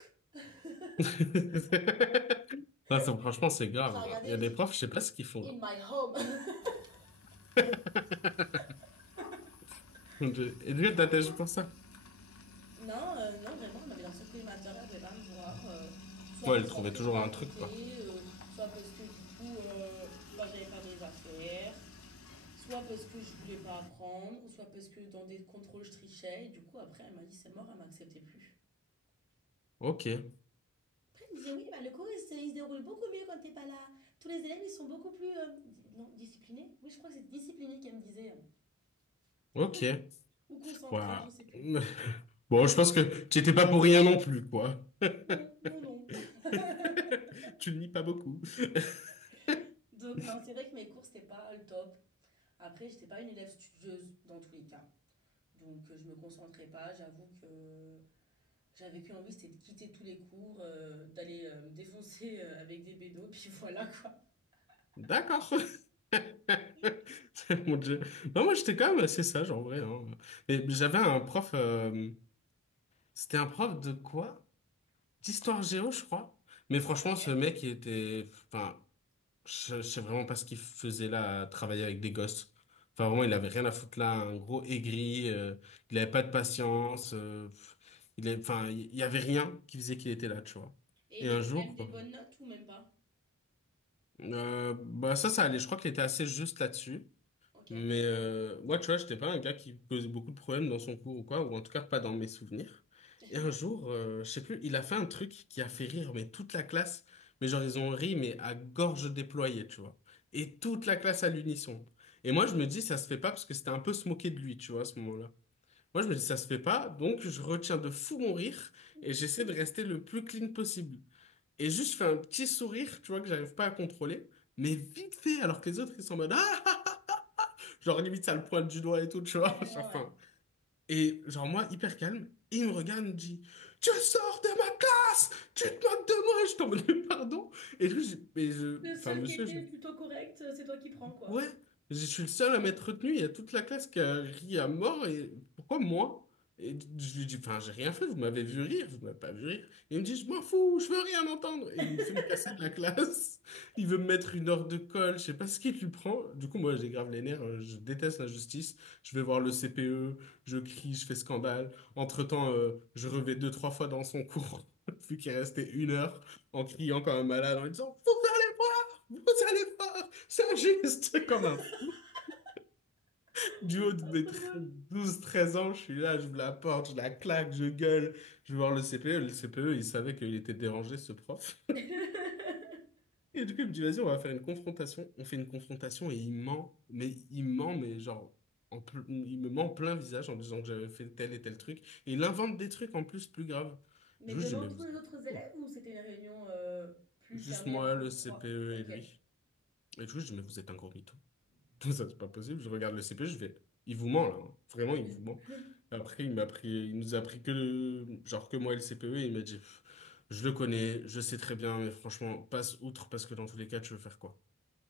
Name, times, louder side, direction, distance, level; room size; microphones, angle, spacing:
voice 1, 0.0-1.0 2.8-3.1 3.9-4.6 5.4-7.1 9.2-9.4 10.0-10.3 12.8-21.8 22.6-28.5 31.1-38.4 40.5-41.7 45.3-47.1 49.3-49.5 49.9-51.9 52.6-54.8 55.5-58.0 58.7-64.2 66.8-66.9 77.2-77.3 91.1-92.9 97.5-97.9 103.2-103.5 118.9-119.6 129.4-130.1 138.8-141.4 151.8-152.5 171.1-172.5 173.4-174.7 181.7-182.8 194.2-197.0 197.2-198.4 198.7-199.0 205.0-205.7, right 1 dB, 20° right, 3.5 m, -44 dB
voice 2, 1.0-5.5 7.6-8.5 10.2-11.7 16.5-17.4 29.8-30.3 39.5-40.1 40.9-41.3 41.5-42.2 42.5-45.5 46.1-46.2 46.5-46.7 47.0-49.7 50.2-50.3 65.0-65.8 66.1-72.2 73.2-74.4 75.2-78.8 79.5-82.4 83.0-90.7 91.2-91.7 94.2-97.0 97.7-115.3 115.9-121.3 121.6-124.3 124.6-130.1 130.9-139.5 141.3-141.5 141.9-145.4 145.7-146.2 146.6-152.0 152.6-164.6 164.9-171.6 171.8-171.9 173.3-181.5 183.3-188.3 188.7-193.8 194.3-194.7 197.4-199.0 200.0-200.9 201.8-203.6 203.9-205.4 205.9-214.3, left 4 dB, 30° left, 0.4 m, -33 dB
sound 1, 6.6-23.9, left 3 dB, 85° left, 1.2 m, -52 dB
8.7 x 5.3 x 7.3 m
head